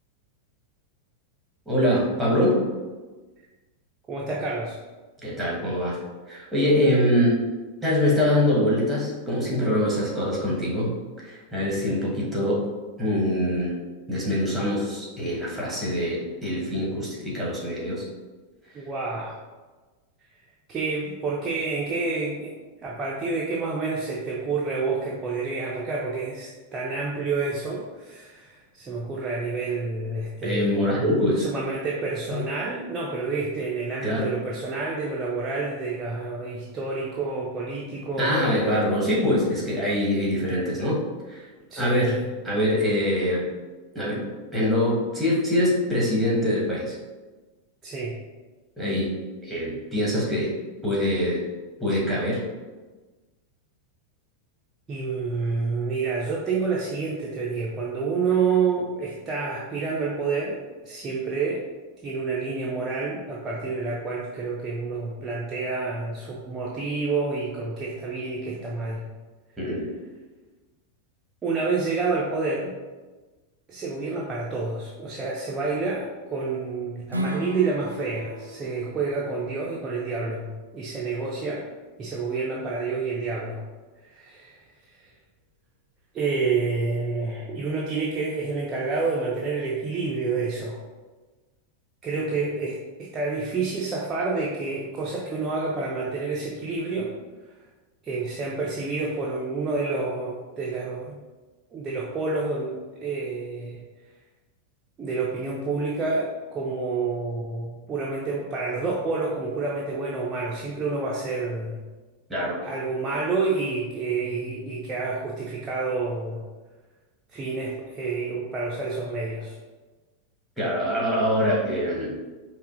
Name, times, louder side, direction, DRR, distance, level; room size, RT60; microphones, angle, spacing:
voice 1, 1.7-2.6 5.2-6.0 6.3-7.4 7.8-12.7 13.0-13.7 14.1-18.0 30.4-31.5 32.3-32.4 34.0-34.3 38.2-41.5 41.7-42.2 42.4-43.5 43.9-46.9 48.8-49.1 49.4-50.5 50.8-51.4 51.8-52.4 69.6-69.9 112.3-112.6 120.6-122.1, left 1 dB, 5° right, -5 dB, 1.2 m, -24 dB
voice 2, 4.1-4.8 18.7-19.4 20.7-22.6 22.8-38.3 41.7-42.2 47.8-48.2 54.9-61.6 62.0-69.1 71.4-72.7 73.7-81.6 82.0-83.6 84.0-85.1 86.1-90.8 92.0-97.1 98.0-101.2 101.7-103.8 105.0-111.8 112.6-116.4 117.3-119.6, right 4 dB, 20° right, -4 dB, 0.5 m, -29 dB
Strum, 77.1-82.3, right 1 dB, 80° right, 0.4 m, -37 dB
5.2 x 2.1 x 2.5 m, 1.3 s
figure-of-eight pair, 90°, 0 cm